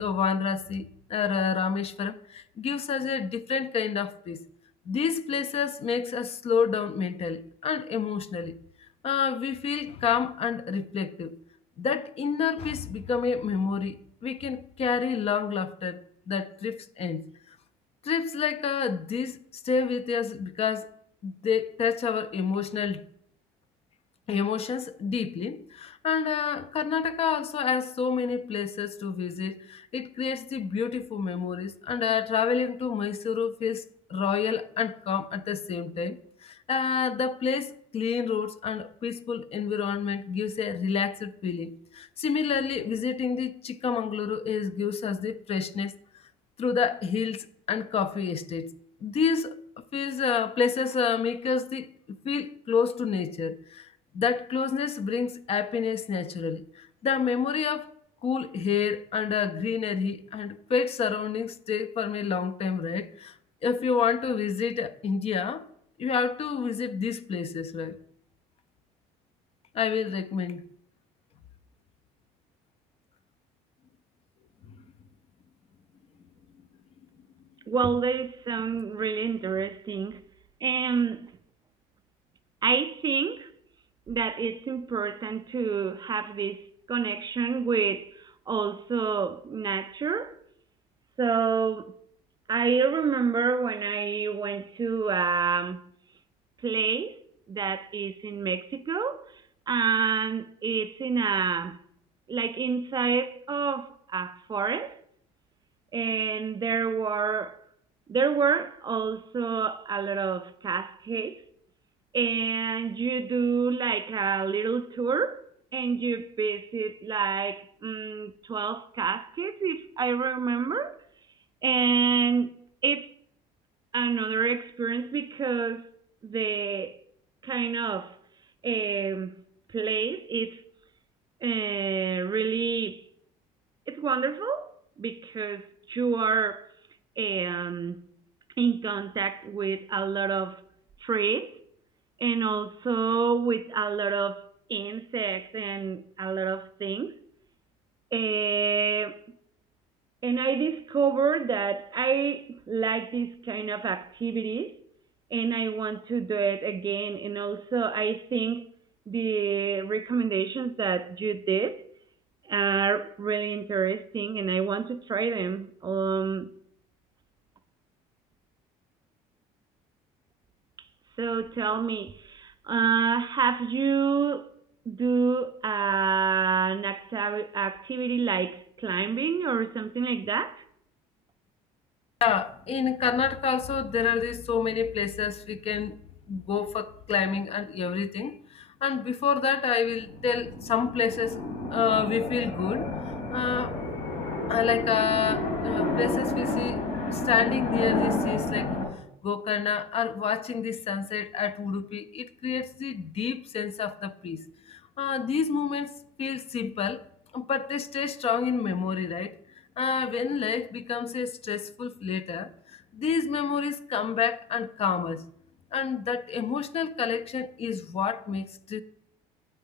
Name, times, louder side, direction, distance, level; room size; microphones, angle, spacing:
voice 1, 0.0-4.5 4.9-8.6 9.0-11.4 11.8-17.2 18.0-20.9 21.2-23.0 24.3-45.9 46.6-48.7 49.0-57.9 58.2-63.4 63.6-65.7 66.0-68.0 69.7-70.7 182.2-186.0 186.3-191.4 191.7-193.8 194.5-196.8 197.1-207.0 207.3-209.3 209.8-215.2 215.7-218.8, left 6 dB, 40° left, 0.4 m, -29 dB
voice 2, 77.7-80.2 80.6-81.3 82.6-83.5 84.1-90.3 91.2-91.9 92.5-95.8 96.6-97.2 97.5-99.2 99.7-101.8 102.3-105.0 105.9-107.6 108.1-111.4 112.1-115.4 115.7-121.0 121.6-122.6 122.8-123.1 123.9-125.9 126.2-127.0 127.4-128.2 128.6-129.3 129.7-130.6 131.4-133.0 133.9-134.7 135.0-136.7 137.2-138.0 138.6-140.6 141.0-141.6 142.2-147.2 148.1-149.2 150.2-154.7 155.3-158.7 159.1-161.8 162.5-166.5 171.2-174.5 174.9-180.6, right 6 dB, 30° right, 0.3 m, -28 dB
sound 1, 189.9-198.9, left 2 dB, 60° left, 3.1 m, -30 dB
7.7 x 5.3 x 3.7 m
supercardioid pair, 90°, 15 cm